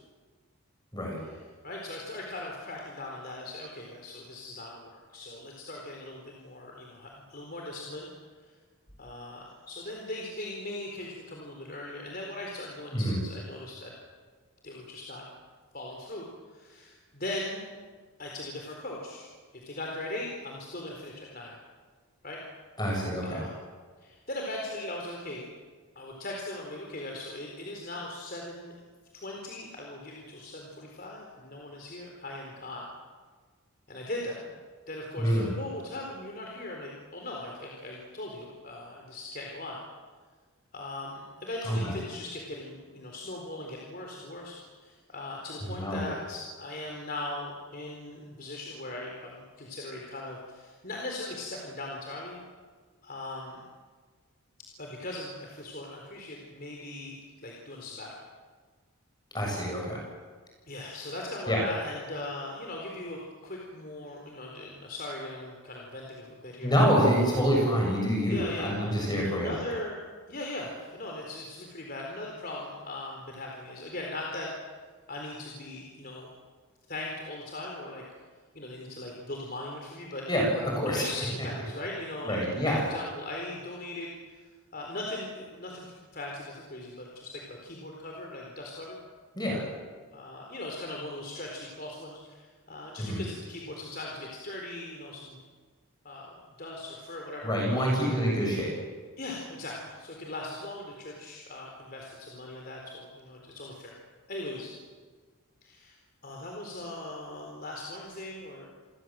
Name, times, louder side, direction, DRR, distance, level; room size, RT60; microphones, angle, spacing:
voice 1, 1.6-8.1 9.0-13.9 14.6-15.2 15.7-16.3 16.5-17.6 18.2-21.6 22.2-22.4 23.2-23.6 24.0-25.4 26.0-28.7 29.1-32.9 33.9-34.4 34.9-39.8 40.7-52.4 53.0-53.6 54.8-58.2 60.7-66.9 68.3-68.8 69.2-70.0 70.3-74.5 75.1-76.3 76.9-78.0 78.5-80.3 80.8-84.4 84.7-89.0 90.1-92.4 92.7-95.4 96.0-97.5 97.9-98.1 99.2-104.0 104.3-104.7 105.6-105.9 106.2-108.7, left 2 dB, 40° left, -1 dB, 4.2 m, -39 dB
voice 2, 22.8-23.4 35.2-35.5 41.6-42.0 45.6-46.1 59.3-60.0 61.5-61.6 66.6-69.7 80.3-81.1 82.2-82.9 89.4-89.6 93.0-93.2 97.4-98.8, equal, 20° left, -1 dB, 7.0 m, -27 dB
29.0 x 22.5 x 7.7 m, 1.5 s
head